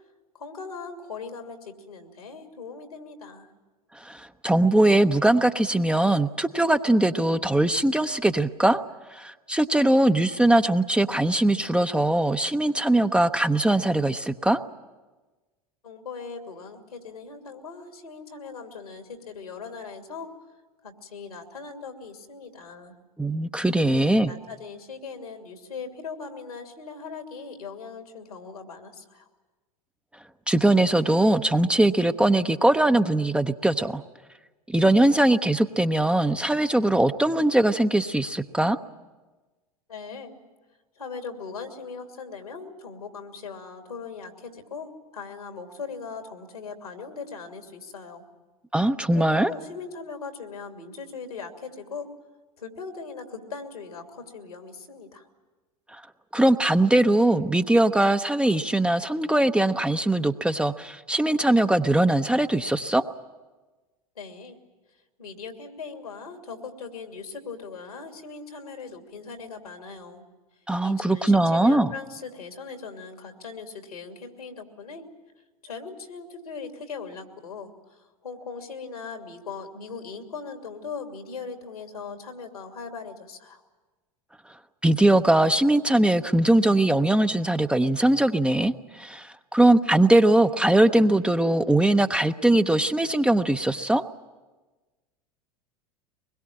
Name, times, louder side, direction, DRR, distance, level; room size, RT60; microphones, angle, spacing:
voice 1, 0.3-3.5 15.8-20.3 20.8-22.9 23.9-29.3 39.9-40.4 41.0-48.2 49.1-52.1 52.6-55.3 64.2-64.6 65.2-70.2 70.8-75.1 75.6-83.6, left 5 dB, 85° left, 5 dB, 2.9 m, -39 dB
voice 2, 3.9-8.8 9.1-14.6 23.2-24.3 30.5-34.0 34.7-38.8 48.7-49.5 55.9-56.0 56.3-63.0 70.7-71.9 84.8-94.0, right 1 dB, 5° right, 8 dB, 0.7 m, -21 dB
24.0 x 21.0 x 8.8 m, 1.2 s
figure-of-eight pair, 85°, 19 cm